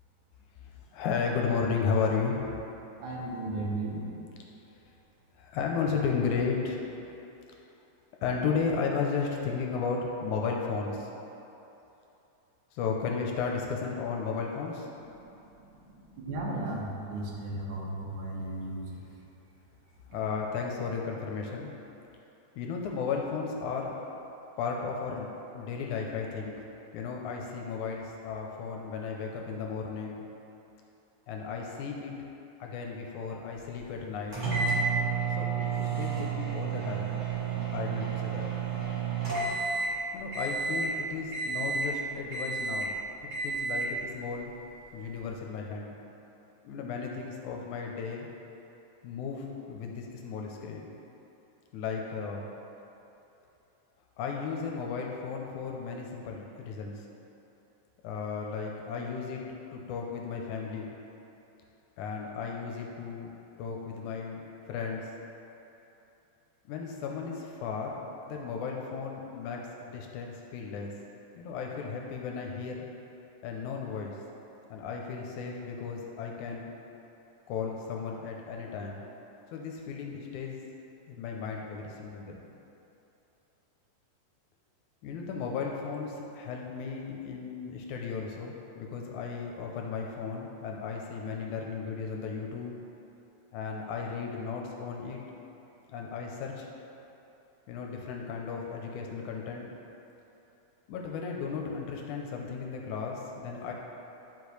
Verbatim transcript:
Hi, good morning. How are you? I'm good, and you? I'm also doing great. And today I was just thinking about mobile phones. So, can we start discussion on mobile phones? Yeah, yeah. Please tell about mobile and usage. Uh, thanks for your confirmation. You know, the mobile phones are part of our daily life, I think. You know, I see mobiles uh, phone when I wake up in the morning, and I see it again before I sleep at night. So, it stays with me all the time. I mean to say that. You know, I feel it is not just a device now. It feels like a small universe in my hand. You know, many things of my day move with this small screen. Like uh, I use a mobile phone for many simple reasons. Uh, like I use it to talk with my family, and I use it to talk with my friends. When someone is far, the mobile phone makes distance feel less. You know, I feel happy when I hear a known voice, and I feel safe because I can call someone at any time. So this feeling stays in my mind every single day. You know, the mobile phones help me in study also because I open my phone and I see many learning videos on the YouTube, and I read notes on it, and I search you know different kind of educational content. But when I do not understand something in the class, then I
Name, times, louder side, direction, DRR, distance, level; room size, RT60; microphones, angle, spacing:
voice 1, 0.9-2.5 5.4-6.8 8.2-11.1 12.7-14.9 20.1-21.7 22.6-24.0 24.6-25.3 25.5-26.6 26.9-30.3 31.3-32.1 32.6-34.4 35.4-37.2 37.7-38.5 40.1-42.9 43.2-44.5 44.9-46.0 46.6-48.3 49.0-50.9 51.7-52.5 54.2-57.0 58.0-59.4 59.7-61.0 62.0-63.3 63.6-65.1 66.7-70.9 71.4-72.9 73.4-74.1 74.7-76.7 77.5-79.0 79.5-80.6 81.1-82.4 85.0-92.7 93.5-95.2 95.9-96.7 97.7-99.7 100.9-103.7, left 5 dB, 80° left, 0 dB, 2.0 m, -34 dB
voice 2, 3.0-4.0 16.1-18.8, right 2 dB, 80° right, -3 dB, 2.4 m, -35 dB
sound 1, 34.3-40.0 40.3-40.9 41.3-42.0 42.3-42.9 43.3-43.9, right 5 dB, 40° right, 1.1 m, -31 dB
10.5 x 5.0 x 3.2 m, 3.0 s
omnidirectional pair, 3.6 m